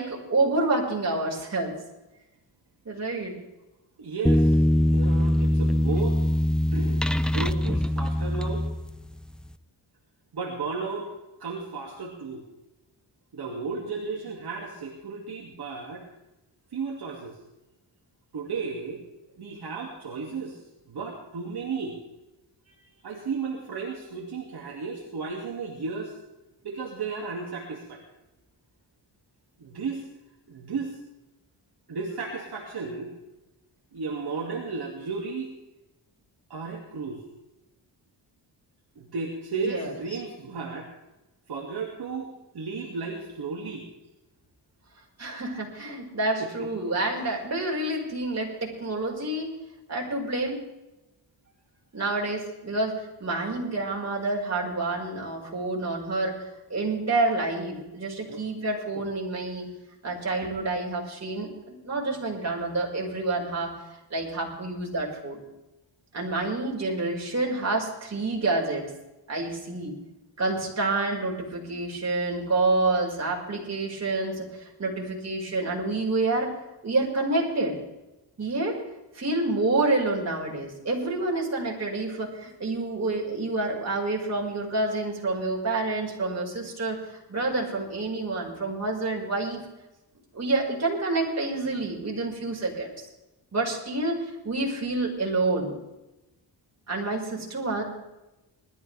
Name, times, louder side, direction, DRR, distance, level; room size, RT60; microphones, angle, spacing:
voice 1, 0.0-1.7 2.9-3.4 39.7-39.9 45.2-49.5 49.9-50.6 51.9-56.4 56.7-59.7 60.0-63.7 64.1-65.4 66.1-68.9 69.3-69.9 70.4-76.6 76.8-77.8 78.4-78.8 79.1-89.6 90.3-92.9 93.5-95.8 96.9-97.8, right 2 dB, 35° right, -2 dB, 5.5 m, -28 dB
voice 2, 4.0-4.5 4.9-6.2 6.7-8.6 10.3-11.1 11.4-12.4 13.3-16.1 16.7-17.4 18.3-19.0 19.4-20.6 20.8-22.0 23.0-26.1 26.6-28.0 29.6-30.0 30.5-31.0 31.9-33.1 33.9-35.5 36.5-37.2 39.0-40.9 41.5-43.9 46.4-46.7 58.2-58.4 58.9-59.0 60.4-60.5, right 4 dB, 60° right, -1 dB, 2.6 m, -34 dB
sound 1, 4.3-9.2, left 1 dB, ahead, 0.5 m, -22 dB
20.5 x 13.5 x 3.5 m, 0.97 s
cardioid pair, 95°, 43 cm